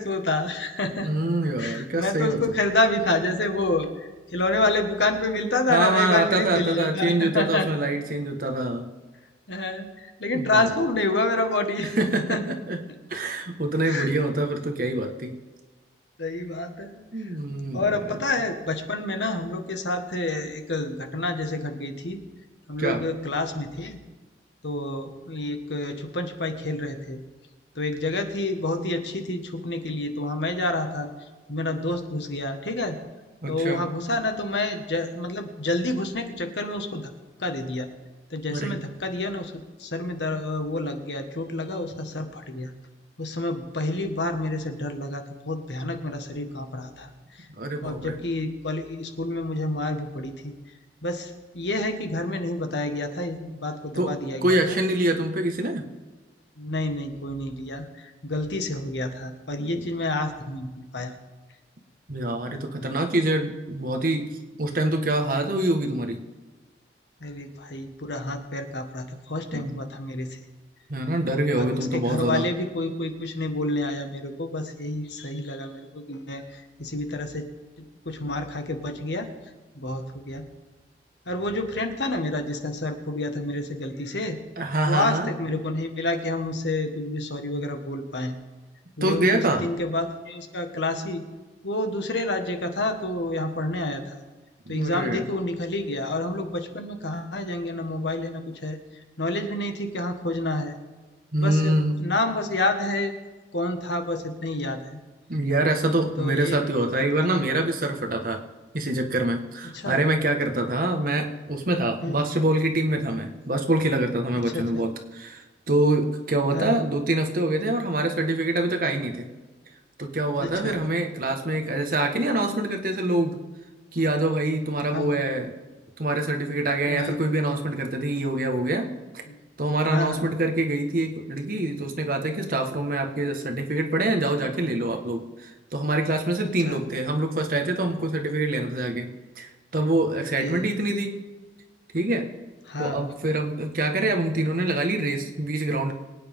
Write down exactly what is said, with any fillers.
वो था। हम्म यार क्या मैं तो सही उसको मतलब। खरीदा भी था, जैसे वो खिलौने वाले दुकान पे मिलता था हाँ ना, हाँ एक बार आता था खरीद भी आता था, लिया चेंज होता था उसमें, था। लाइट चेंज होता था। हाँ, लेकिन हम्म। ट्रांसफॉर्म नहीं हुआ मेरा बॉडी। उतना ही बढ़िया होता फिर तो, क्या ही बात थी। सही बात है। और अब हम्म। पता है, बचपन में ना हम लोग के साथ एक घटना जैसे घट गई थी। हम क्या? लोग क्लास में थे, तो एक छुपन छुपाई खेल रहे थे। तो एक जगह थी बहुत ही अच्छी थी छुपने के लिए, तो वहाँ मैं जा रहा था, मेरा दोस्त घुस गया, ठीक है। तो अच्छा। वहाँ घुसा ना, तो मैं ज, मतलब जल्दी घुसने के चक्कर में उसको धक्का दे दिया। तो जैसे अरे। मैं धक्का दिया ना, उसको सर में दर्द वो लग गया, चोट लगा, उसका सर फट गया। उस समय पहली बार मेरे से डर लगा था, बहुत भयानक मेरा शरीर कांप रहा था। अरे और बाप रे। जबकि कॉलेज स्कूल में मुझे मार भी पड़ी थी। बस ये है कि घर में नहीं बताया गया था, इस बात को तो दबा दिया कोई गया एक्शन था। नहीं लिया तुम पे किसी ने? नहीं नहीं, कोई नहीं लिया, गलती से हो गया था, और ये चीज़ मैं आज तक नहीं भूल पाया। यार ये तो खतरनाक चीज है, बहुत ही। उस टाइम तो क्या हालत हुई होगी तुम्हारी। अरे भाई, पूरा हाथ पैर काँप रहा था, फर्स्ट टाइम हुआ था मेरे से। है ना, डर गए और होगे तुम तो उसके बहुत घर ज्यादा। वाले भी, कोई कोई कुछ नहीं बोलने आया मेरे को, बस यही सही लगा मेरे को कि मैं किसी भी तरह से कुछ मार खा के बच गया, बहुत हो गया। और वो जो फ्रेंड था ना मेरा, जिसका सर फूट गया था मेरे से गलती से, हाँ वो हाँ आज तक हाँ। मेरे को नहीं मिला कि हम उससे कुछ भी सॉरी वगैरह बोल पाए। तो वो गया कुछ दिन के कहाँ? बाद फिर उसका क्लास ही, वो दूसरे राज्य का था, तो यहाँ पढ़ने आया था। तो एग्ज़ाम अरे। दे के वो निकल ही गया, और हम लोग बचपन में कहाँ जाएंगे, ना मोबाइल है ना कुछ है, नॉलेज भी नहीं थी कहाँ खोजना है। बस हम्म। नाम बस याद है, कौन था, बस इतना ही याद है। यार ऐसा तो तो मेरे ये साथ ही होता है, एक बार ना मेरा भी सर फटा था इसी चक्कर में। अच्छा। अरे मैं क्या करता था, मैं उसमें था, हम्म, बास्केटबॉल की टीम में था, मैं बास्केटबॉल खेला करता था मैं अच्छा बचपन में अच्छा। बहुत। तो क्या हुआ था, हाँ, दो तीन हफ्ते हो गए थे और हमारे सर्टिफिकेट अभी तक आए नहीं थे। तो क्या हुआ था, अच्छा। फिर हमें क्लास में एक ऐसे आके नहीं अनाउंसमेंट करते थे लोग कि आ जाओ भाई तुम्हारा हाँ वो है, तुम्हारे सर्टिफिकेट आ गया, या फिर कोई भी हाँ अनाउंसमेंट करते थे ये हो गया वो हो गया। तो हमारा हाँ अनाउंसमेंट हाँ, करके गई थी एक लड़की, तो उसने कहा था कि स्टाफ रूम में आपके सर्टिफिकेट पड़े हैं, जाओ जाके ले लो आप लोग। तो हमारी क्लास में से तीन अच्छा। लोग थे, हम लोग फर्स्ट आए थे, तो हमको सर्टिफिकेट लेना था जाके। तब वो ओके। एक्साइटमेंट ही इतनी थी। ठीक है। तो हाँ अब फिर अब क्या करें, अब हम तीनों ने लगा ली रेस बीच ग्राउंड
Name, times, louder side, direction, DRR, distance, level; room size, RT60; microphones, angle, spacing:
voice 1, 0.0-1.1 1.6-7.6 9.5-11.9 12.3-12.4 13.9-14.1 16.2-17.0 17.7-22.2 22.7-24.0 24.6-27.2 27.7-31.1 31.5-33.0 33.5-37.1 37.4-37.9 38.3-42.7 43.2-47.1 47.8-50.5 51.0-54.8 56.6-60.7 60.9-61.1 67.2-70.4 71.6-77.4 77.8-79.3 79.7-80.4 81.3-84.4 84.9-88.3 89.0-91.2 91.6-94.2 94.7-98.8 99.2-100.8 101.4-101.7 102.0-103.2 103.5-105.0 106.2-106.6 107.2-107.3 109.7-110.0 112.0-112.3 114.3-114.8 116.5-116.8 120.4-120.8 124.9-125.2 126.9-127.1 129.3-129.4 129.9-130.2 136.6-136.8 140.4-140.7 142.7-143.1, left 2 dB, 80° left, 6 dB, 1.6 m, -28 dB
voice 2, 1.0-2.4 5.7-8.8 10.3-10.7 11.8-12.8 13.1-15.3 17.1-17.9 22.8-23.0 33.4-33.8 38.5-38.7 47.5-48.1 54.0-54.1 54.4-55.8 59.6-59.8 62.1-64.3 64.6-66.2 69.5-69.7 70.9-72.5 84.6-85.3 89.0-89.6 94.6-95.3 101.3-102.0 105.3-108.4 108.7-119.3 120.0-123.3 123.9-125.5 126.0-128.9 129.6-139.1 139.4-141.2 141.9-142.3 142.8-145.9, right 1 dB, 50° right, 4 dB, 1.5 m, -25 dB
23.0 x 9.4 x 3.7 m, 1.3 s
head